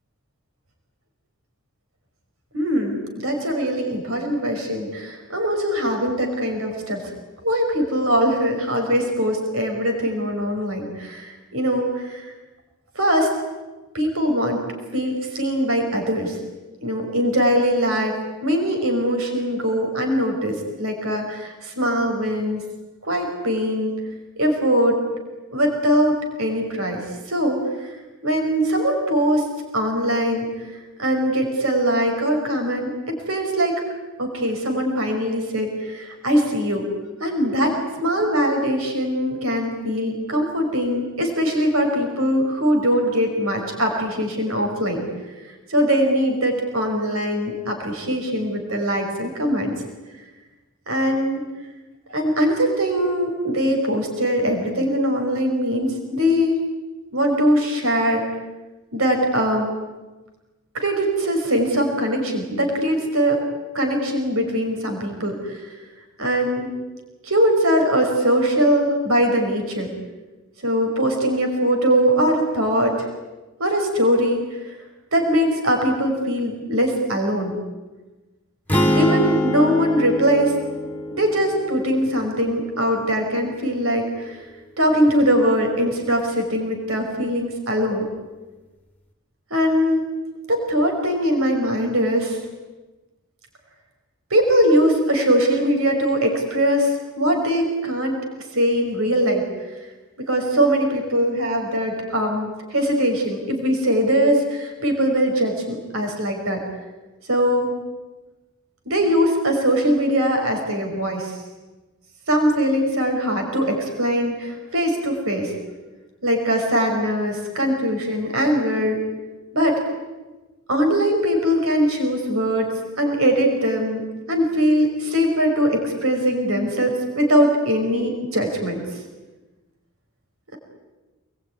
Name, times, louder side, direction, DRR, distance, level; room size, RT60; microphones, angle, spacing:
voice 1, 2.5-7.0 7.4-12.3 13.0-13.3 13.9-14.6 14.9-16.4 16.8-18.2 18.4-22.6 23.1-23.9 24.4-25.0 25.5-27.0 27.3-27.9 28.2-29.5 29.7-30.5 31.0-33.8 34.2-36.8 37.2-45.0 45.7-49.7 50.9-51.4 52.1-56.6 57.1-58.2 58.9-59.7 60.7-63.4 63.7-65.6 66.2-66.7 67.2-69.9 70.6-73.0 73.6-74.4 75.1-77.6 78.9-80.5 81.1-84.5 84.8-88.1 89.5-90.1 90.5-92.4 94.3-98.3 98.5-99.4 100.2-106.6 107.3-107.7 108.9-111.3 112.3-115.5 116.2-119.0 119.5-119.8 120.7-122.7 123.0-129.0, equal, 70° right, 2 dB, 5.6 m, -21 dB
sound 1, 78.7-82.9, equal, 10° left, 3.0 m, -25 dB
28.5 x 21.0 x 9.8 m, 1.2 s
head